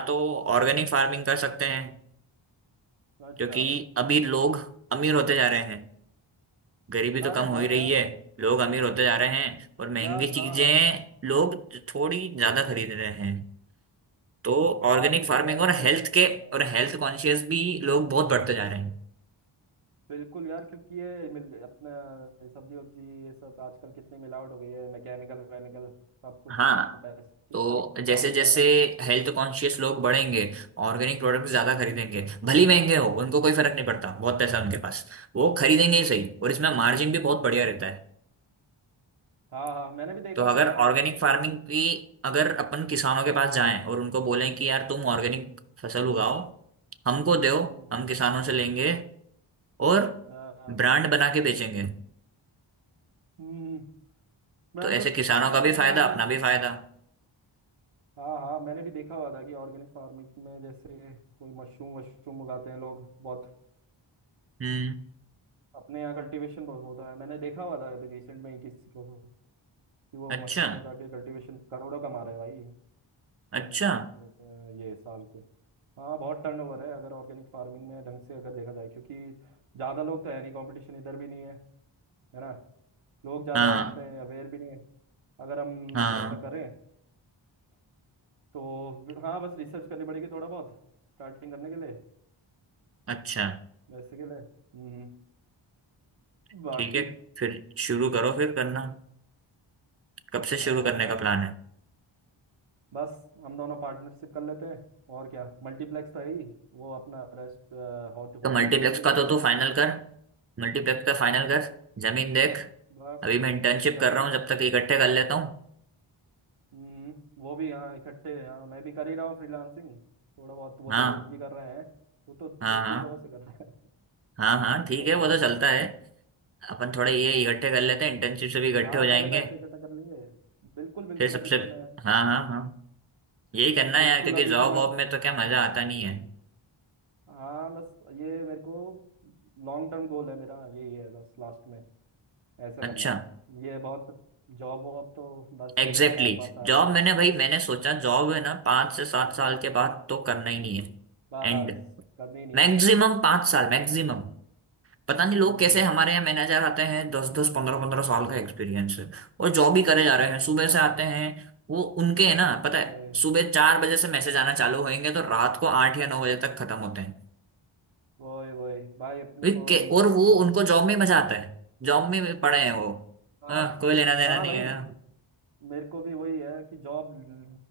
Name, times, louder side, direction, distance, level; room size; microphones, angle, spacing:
voice 1, 0.0-1.9 3.4-5.9 6.9-13.4 14.4-18.9 26.5-27.0 27.5-38.0 40.4-45.5 45.8-46.5 47.1-49.0 49.8-50.1 50.7-51.9 54.8-56.8 64.6-64.9 70.3-70.8 73.5-74.1 83.5-83.9 85.9-86.4 93.1-93.6 96.8-97.1 97.4-98.9 100.3-101.5 108.4-110.0 110.6-111.7 112.0-112.7 113.2-115.5 120.9-121.2 122.6-123.1 124.4-125.9 126.6-129.5 131.2-131.7 132.0-132.7 133.5-136.2 142.8-143.2 145.8-146.4 146.6-150.9 151.4-151.7 152.5-154.3 155.1-167.1 169.4-171.5 171.8-173.0 173.5-174.8, right 5 dB, 30° right, 0.5 m, -24 dB
voice 2, 3.2-3.7 7.2-8.1 10.0-11.0 14.9-16.6 20.1-25.9 26.2-26.6 27.0-27.3 27.7-28.8 31.7-32.0 36.4-36.6 39.5-41.6 47.6-47.9 50.3-50.8 53.4-53.9 54.7-55.1 55.5-56.2 58.2-63.5 65.7-69.2 70.1-72.7 73.5-73.8 74.1-75.4 76.0-79.4 79.7-81.6 82.3-82.6 83.2-84.8 85.4-86.7 88.5-90.8 91.2-92.0 93.9-94.5 94.7-95.2 96.5-97.1 100.6-101.1 102.9-109.5 111.5-111.7 112.9-113.3 113.9-114.3 116.7-120.0 120.4-121.9 122.3-123.7 124.7-125.3 127.1-127.5 128.8-130.3 130.7-131.9 133.9-134.9 135.9-136.3 137.3-141.8 142.6-143.2 143.5-144.2 144.5-147.0 151.3-151.8 152.2-152.9 155.4-155.8 160.7-160.9 162.8-163.2 168.2-170.0 170.3-170.5 173.4-173.7 174.3-174.8 175.6-177.6, right 5 dB, 85° right, 0.9 m, -38 dB
13.0 x 5.1 x 3.0 m
wide cardioid pair, 45°, 50 cm